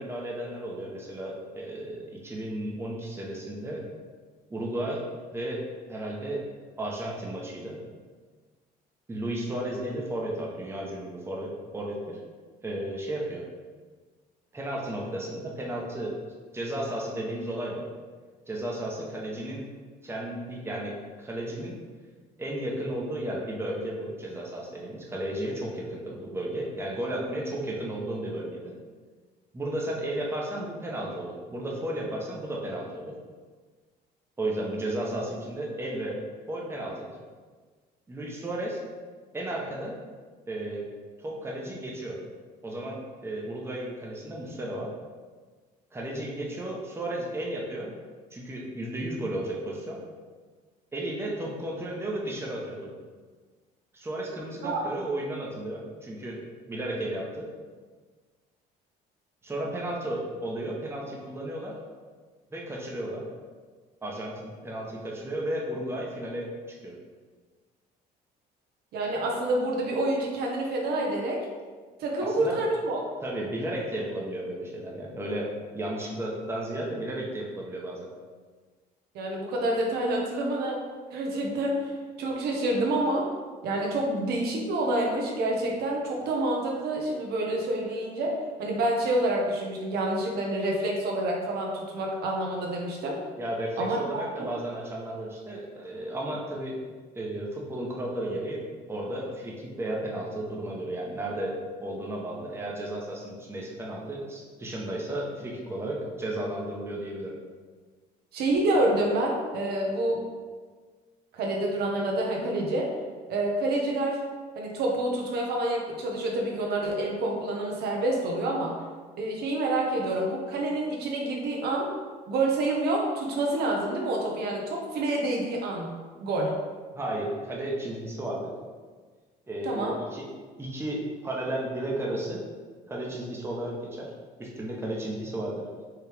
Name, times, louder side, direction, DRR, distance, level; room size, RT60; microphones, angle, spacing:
voice 1, 0.0-3.8 4.5-5.0 5.3-5.6 5.9-6.4 6.8-7.8 9.1-12.2 12.6-13.4 14.5-16.1 16.5-17.8 18.5-19.6 20.0-21.7 22.4-28.7 29.5-33.1 34.4-36.2 36.5-37.1 38.1-38.8 39.3-40.0 40.5-40.9 41.2-42.2 42.6-44.9 45.9-47.9 48.3-50.0 50.9-52.9 53.9-56.4 56.7-57.5 59.4-61.8 62.5-63.2 64.0-66.5 66.8-67.0 72.2-72.6 73.2-78.1 93.4-96.8 97.1-107.3 126.9-128.5 129.5-130.2 130.6-132.4 132.9-134.1 134.4-135.7, right 1 dB, 15° right, -3 dB, 0.9 m, -33 dB
voice 2, 68.9-71.5 72.0-73.0 79.1-80.8 81.1-81.9 82.2-83.3 83.6-93.2 93.8-94.0 108.3-110.2 111.3-112.9 113.3-114.2 114.6-118.8 119.2-121.9 122.3-125.9 126.2-126.5 129.6-130.0, right 1 dB, 70° right, -1 dB, 0.8 m, -28 dB
4.8 x 3.1 x 3.4 m, 1.5 s
cardioid pair, 110°, 17 cm